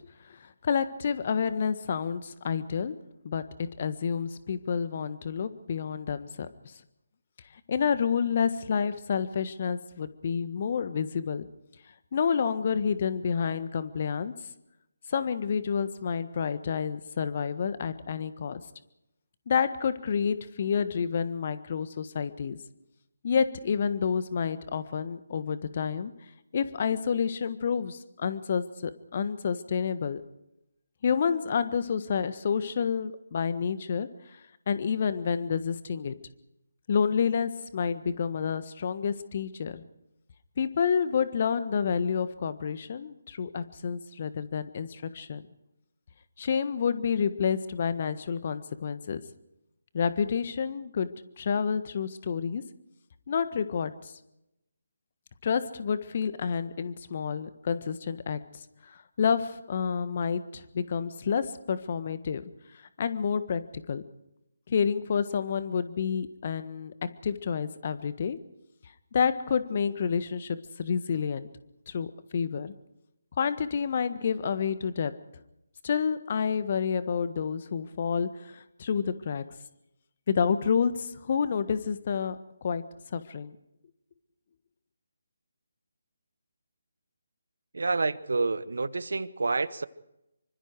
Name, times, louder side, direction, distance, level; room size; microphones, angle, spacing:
voice 1, 0.3-2.9 3.2-6.5 7.7-11.5 12.1-14.5 15.1-18.6 19.5-22.6 23.2-26.1 26.5-30.2 31.0-34.1 34.7-36.2 36.9-39.8 40.6-45.4 46.4-49.2 49.9-52.6 53.3-54.1 55.4-58.4 58.8-62.5 63.0-64.0 64.7-68.4 69.1-71.5 71.9-72.7 73.4-75.2 75.8-79.4 80.3-83.6, left 6 dB, 40° left, 1.5 m, -29 dB
voice 2, 87.7-89.9, right 3 dB, 65° right, 1.1 m, -28 dB
26.0 x 24.5 x 4.8 m
figure-of-eight pair, 150°, 0 cm